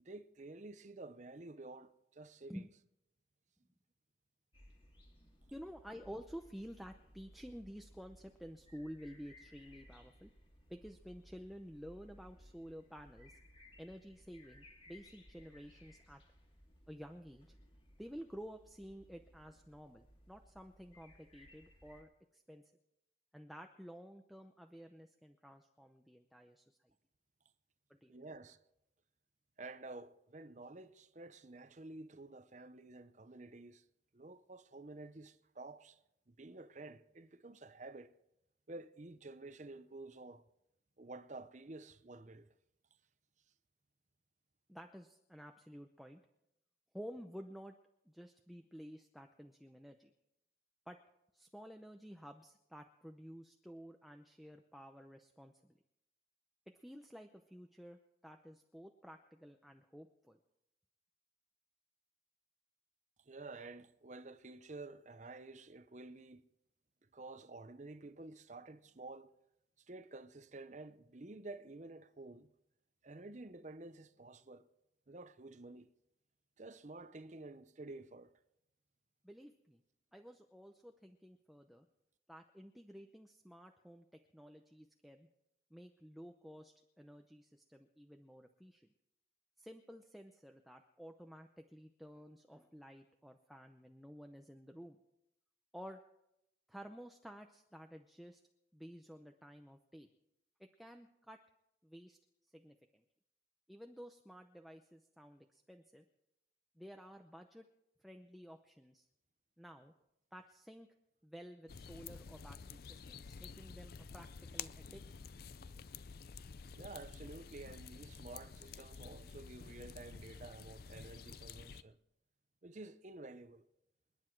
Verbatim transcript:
They clearly see the value beyond just savings. You know, I also feel that teaching these concepts in school will be extremely powerful because when children learn about solar panels, energy saving, basic generations at a young age, they will grow up seeing it as normal, not something complicated or expensive. And that long term awareness can transform the entire society. What do you think? Yes. And uh, when knowledge spreads naturally through the families and communities, low cost home energy stops being a trend. It becomes a habit where each generation improves on what the previous one built. That is an absolute point. Home would not just be place that consume energy, but small energy hubs that produce, store, and share power responsibly. It feels like a future that is both practical and hopeful. Yeah, and when the future arrives, it will be because ordinary people started small, stayed consistent, and believe that even at home, energy independence is possible without huge money. Just smart thinking and steady effort. Believe me, I was also thinking further that integrating smart home technologies can make low cost energy system even more efficient. Simple sensor that automatically turns off light or fan when no one is in the room, or thermostats that adjust based on the time of day. It can cut waste significantly. Even though smart devices sound expensive, there are budget friendly options now that sync well with solar or battery systems, making them a practical addition. Yeah, absolutely. And these smart systems also give real time data about energy consumption, which is invaluable.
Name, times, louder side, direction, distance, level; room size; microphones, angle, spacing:
voice 1, 0.0-2.6 28.1-28.6 29.6-33.8 34.1-36.0 36.3-38.1 38.7-40.4 41.0-42.5 63.3-66.5 67.1-69.3 69.9-72.5 73.0-74.6 75.1-75.9 76.6-78.3 116.7-122.0 122.6-123.6, right 2 dB, 40° right, 0.7 m, -51 dB
sound 1, 4.5-22.0, left 1 dB, 30° left, 2.3 m, -62 dB
voice 2, 5.5-10.3 10.7-13.4 13.8-16.2 16.9-17.6 18.0-22.6 23.3-26.9 27.9-28.2 44.7-46.2 46.9-47.8 48.1-50.1 50.9-51.0 51.3-55.7 56.7-60.4 79.2-79.8 80.1-81.9 82.3-84.1 84.3-85.3 85.7-88.9 89.6-95.0 95.7-96.0 96.7-98.4 98.7-100.1 100.6-101.4 101.8-102.2 102.4-103.0 103.7-106.0 106.8-107.6 108.0-109.1 109.6-109.9 110.3-110.9 111.2-115.2, equal, ahead, 0.6 m, -52 dB
sound 2, 111.7-121.8, left 6 dB, 50° left, 0.5 m, -50 dB
29.0 x 9.9 x 4.6 m
head